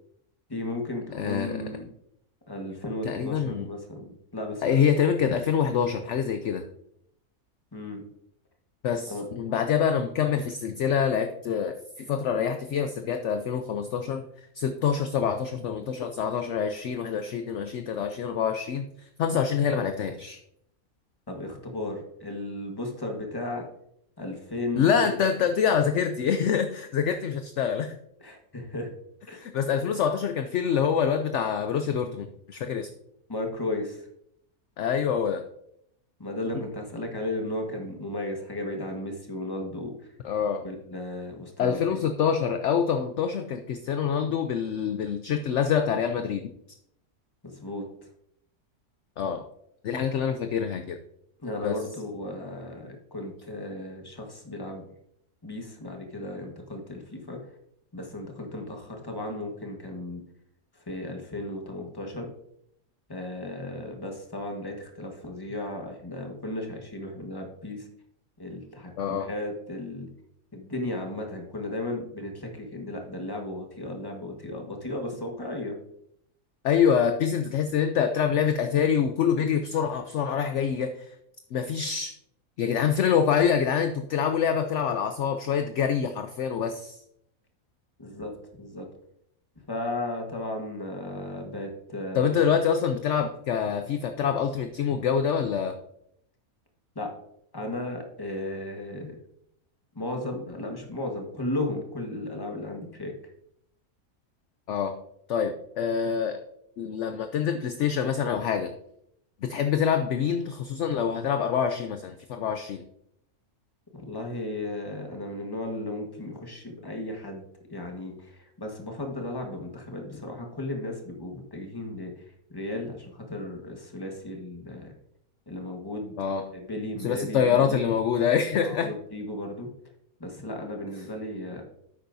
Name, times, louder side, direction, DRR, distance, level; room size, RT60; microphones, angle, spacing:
voice 1, 0.5-1.9 2.5-4.7 7.7-8.0 9.1-9.3 21.3-23.7 24.2-25.1 28.2-28.9 29.3-29.4 33.3-34.1 36.2-39.9 40.6-42.0 47.4-47.8 51.4-54.8 55.4-57.4 57.9-60.2 60.7-62.3 63.1-67.9 68.4-70.1 70.5-75.7 88.0-88.9 89.7-92.4 96.9-97.1 97.5-99.2 99.9-103.1 113.9-117.4 117.7-122.1 122.5-124.9 125.5-126.2 126.5-127.8 128.6-129.7 130.2-131.6, left 1 dB, 15° left, 2 dB, 1.4 m, -35 dB
voice 2, 1.1-1.6 3.0-3.7 4.6-6.6 8.8-14.2 14.5-20.4 24.8-28.0 29.3-32.9 34.8-35.4 40.2-40.6 41.6-46.5 49.2-49.4 49.8-51.0 51.6-51.8 69.0-69.3 76.6-81.2 81.5-82.1 82.6-87.0 92.1-95.8 104.7-105.0 105.3-106.4 106.8-108.7 109.4-112.8 126.2-126.4 127.0-128.9, left 7 dB, 65° left, 8 dB, 0.8 m, -26 dB
10.0 x 8.5 x 2.7 m, 0.75 s
omnidirectional pair, 1.6 m